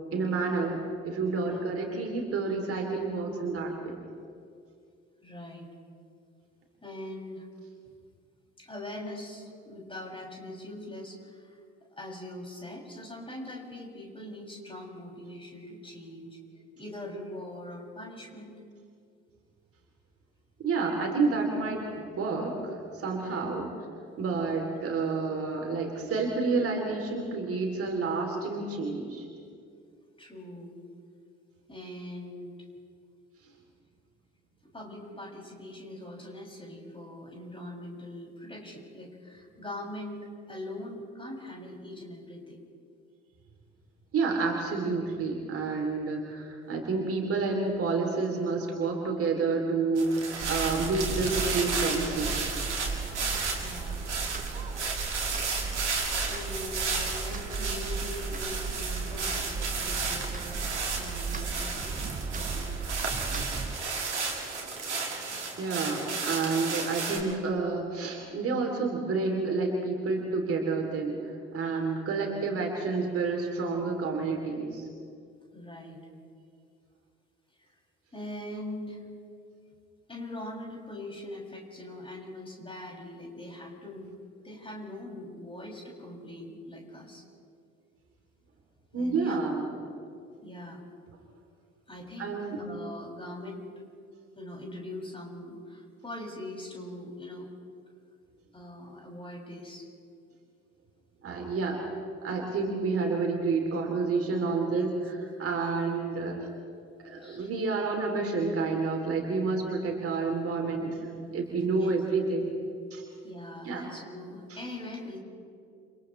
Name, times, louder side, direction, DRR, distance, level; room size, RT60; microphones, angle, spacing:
voice 1, 0.1-4.0 20.6-23.7 24.2-29.2 44.1-52.4 65.6-71.2 71.5-74.9 88.9-89.7 92.2-92.6 101.2-101.9 102.2-106.4 107.0-111.0 111.3-112.6 112.9-113.0 113.6-113.9, right 4 dB, 40° right, 1 dB, 3.4 m, -29 dB
voice 2, 5.2-5.7 6.8-7.5 8.6-11.6 12.0-16.4 16.8-18.5 23.2-23.5 30.2-30.8 31.7-32.6 34.7-42.6 53.6-54.0 54.6-54.7 56.3-62.7 75.5-76.0 77.6-77.7 78.1-79.0 80.1-84.1 84.4-87.2 88.9-89.5 90.4-90.8 91.9-93.7 94.4-97.5 98.5-99.9 104.6-104.9 105.5-105.7 107.2-107.5 111.6-111.9 113.2-115.2, left 1 dB, 15° left, -2 dB, 7.1 m, -42 dB
sound 1, 50.0-67.2, right 4 dB, 75° right, 2.4 m, -33 dB
sound 2, 50.4-63.8, right 4 dB, 25° right, 1.1 m, -36 dB
30.0 x 28.5 x 3.4 m, 2.3 s
figure-of-eight pair, 50°, 34 cm